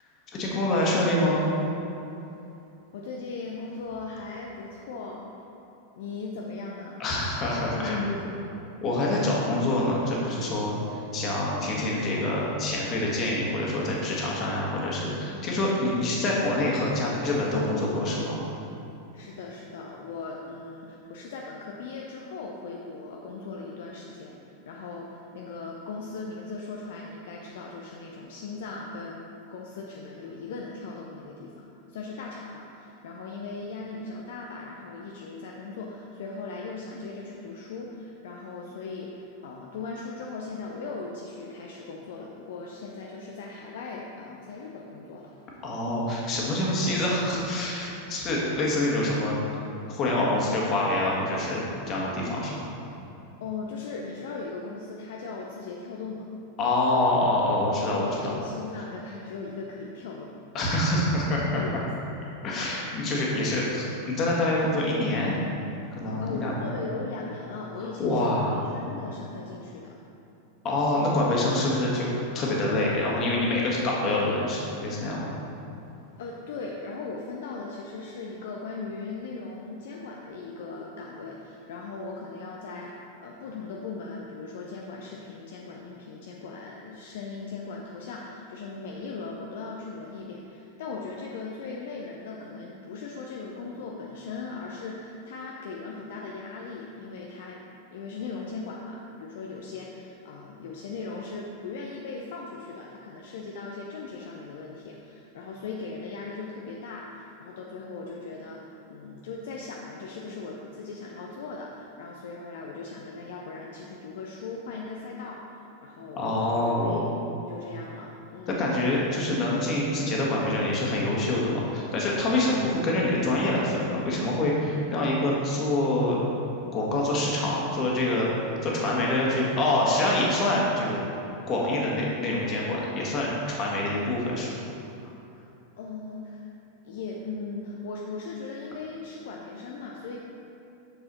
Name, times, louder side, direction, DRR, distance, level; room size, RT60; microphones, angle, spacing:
voice 1, 0.3-1.5 7.0-8.1 8.8-18.4 45.6-49.4 49.9-52.7 56.6-58.3 60.5-61.8 62.4-65.4 65.9-66.7 68.0-68.6 70.6-75.4 116.2-117.0 118.5-126.2 126.7-131.1 131.5-134.5, left 1 dB, 30° left, -3 dB, 1.7 m, -26 dB
voice 2, 2.9-5.3 6.0-7.0 7.7-8.6 19.1-29.2 29.5-45.4 53.4-56.3 57.9-60.3 61.5-61.8 66.0-70.0 76.2-97.6 97.9-116.5 116.8-117.1 117.5-118.6 135.3-135.5 135.8-136.5 136.8-140.2, left 4 dB, 55° left, -1 dB, 0.6 m, -38 dB
6.9 x 6.8 x 4.1 m, 2.8 s
figure-of-eight pair, 90°, 0 cm